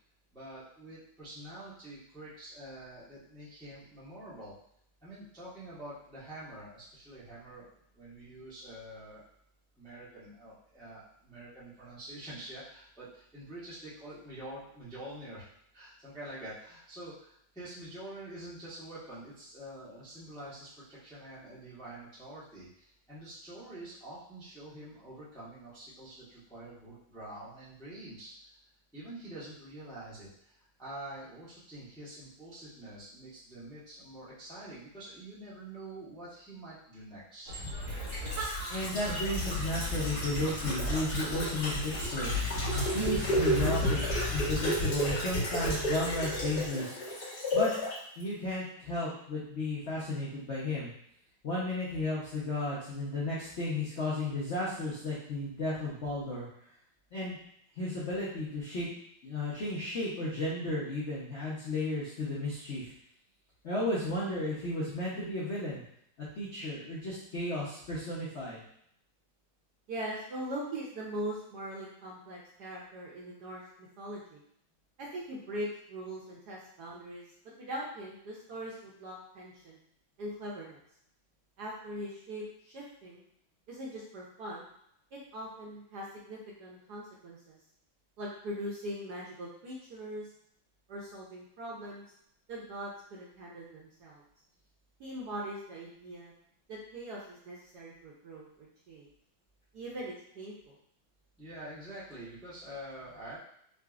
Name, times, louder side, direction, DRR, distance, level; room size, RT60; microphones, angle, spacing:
voice 1, 0.3-4.5 5.0-7.7 7.9-9.3 9.8-15.5 15.7-28.3 28.9-37.5 101.4-103.4, right 1 dB, 5° left, -10 dB, 0.3 m, -46 dB
sound 1, 37.5-46.7, left 2 dB, 85° right, 1.6 m, -37 dB
sound 2, 37.6-48.0 48.3-48.4, equal, 40° left, 0.9 m, -33 dB
voice 2, 38.7-42.3 42.9-44.0 44.3-46.9 47.5-47.7 48.2-50.9 51.4-56.5 57.1-57.4 57.8-58.9 59.2-62.8 63.6-65.8 66.4-68.6, left 2 dB, 70° left, -8 dB, 0.6 m, -34 dB
voice 3, 69.9-74.4 75.0-77.2 77.6-79.8 80.2-80.8 81.6-83.2 83.7-84.7 85.1-87.6 88.2-90.3 90.9-92.0 92.5-94.2 95.0-96.3 96.7-99.1 99.7-100.8, right 1 dB, 70° right, -4 dB, 1.0 m, -41 dB
3.8 x 2.4 x 2.4 m, 0.70 s
omnidirectional pair, 2.2 m